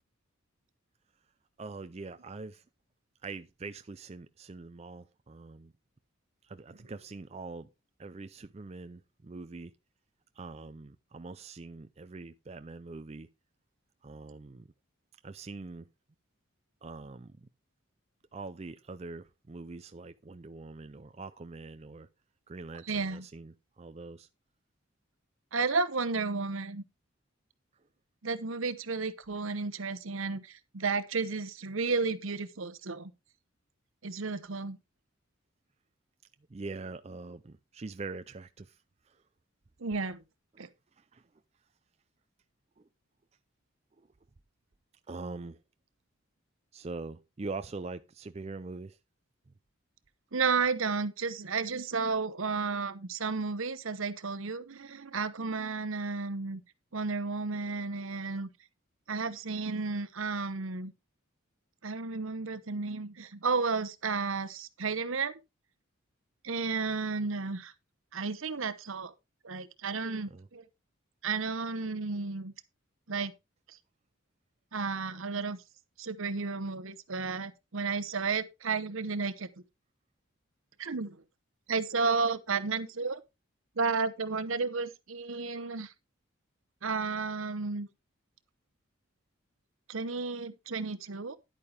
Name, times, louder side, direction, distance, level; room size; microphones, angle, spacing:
voice 1, 1.6-2.6 3.2-5.7 6.4-7.7 8.0-9.7 10.4-13.3 14.0-14.7 15.2-15.9 16.8-17.5 18.3-22.1 22.5-24.3 36.5-38.8 39.1-39.2 40.5-40.7 41.0-41.2 42.8-42.9 44.0-44.1 45.1-45.6 46.7-49.0 70.3-70.5, right 3 dB, 30° right, 0.4 m, -43 dB
voice 2, 22.9-23.3 25.5-26.8 28.2-33.1 34.0-34.8 39.8-40.2 40.6-40.7 50.3-56.6 56.9-58.5 59.1-60.9 61.8-65.3 66.4-67.7 68.1-69.1 69.4-70.6 71.2-72.5 73.1-73.3 74.7-75.6 76.0-79.5 80.8-81.2 81.7-83.2 83.8-85.9 86.8-87.9 89.9-91.4, right 4 dB, 75° right, 0.9 m, -32 dB
10.5 x 8.8 x 3.4 m
head